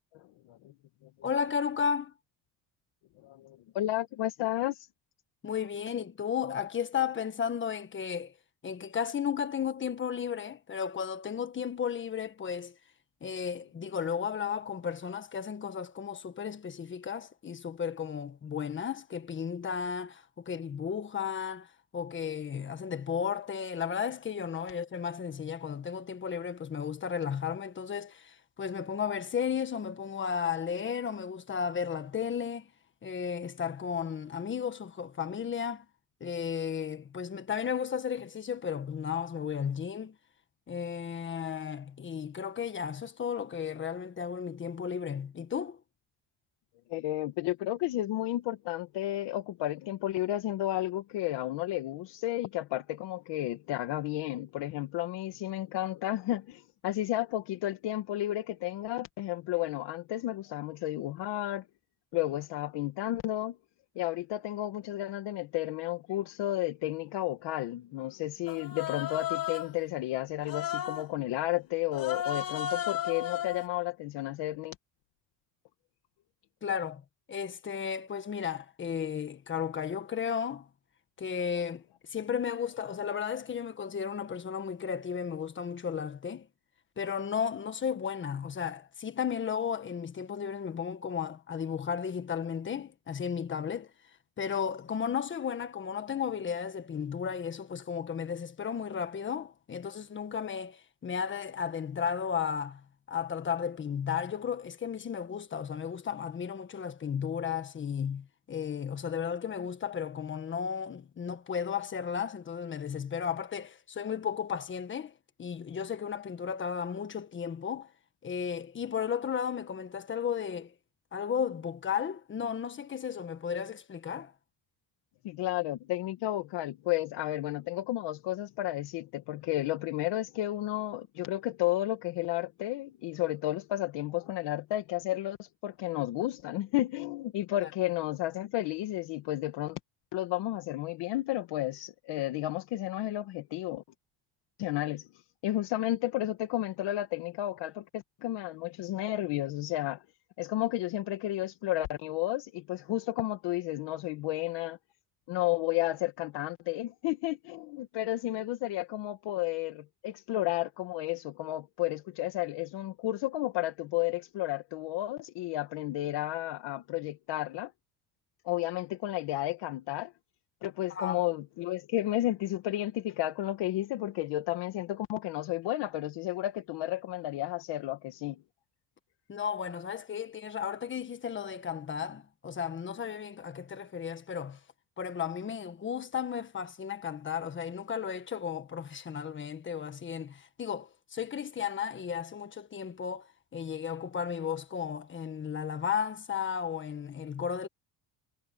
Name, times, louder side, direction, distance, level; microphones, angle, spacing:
voice 1, 0.1-0.6 3.2-4.9 46.9-61.6 62.1-63.6 64.0-74.8 125.2-139.8 140.1-143.8 144.6-145.1 145.4-150.0 150.4-154.8 155.3-167.7 168.5-170.1 170.6-178.4, left 15 dB, 70° left, 1.9 m, -32 dB
voice 2, 1.2-2.1 5.4-8.3 8.6-12.7 13.2-32.7 33.0-35.9 36.2-40.1 40.7-45.8 76.6-77.0 77.3-80.7 81.2-86.5 87.0-93.9 94.4-115.1 115.4-117.9 118.2-120.7 121.1-124.3 170.9-171.2 179.3-184.6 185.0-197.7, left 7 dB, 25° left, 1.4 m, -34 dB
Human voice, 68.5-69.8 70.4-71.1 71.9-73.7, left 11 dB, 50° left, 3.6 m, -34 dB
cardioid pair, 170°, 42 cm